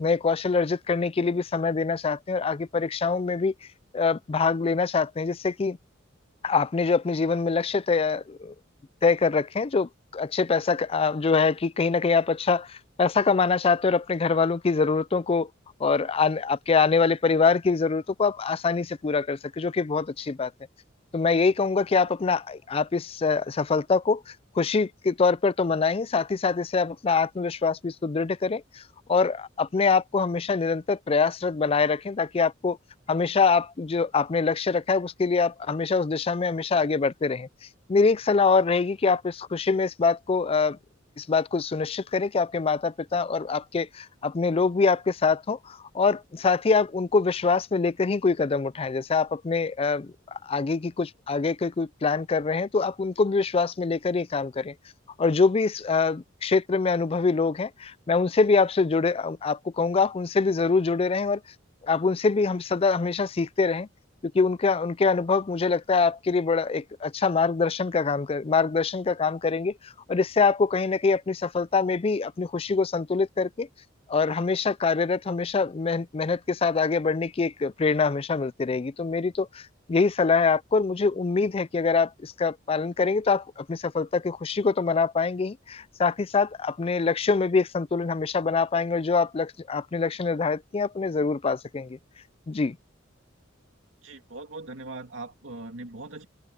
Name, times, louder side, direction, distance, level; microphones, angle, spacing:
voice 1, 0.0-3.5 3.9-5.8 6.4-8.5 9.0-15.5 15.8-20.5 21.1-28.8 29.1-32.8 33.1-37.5 37.9-40.8 41.2-54.7 55.2-61.4 61.8-63.9 64.2-73.7 74.1-92.0 92.5-92.8, left 4 dB, 30° left, 0.4 m, -24 dB
voice 2, 94.0-96.3, right 2 dB, 75° right, 2.4 m, -40 dB
head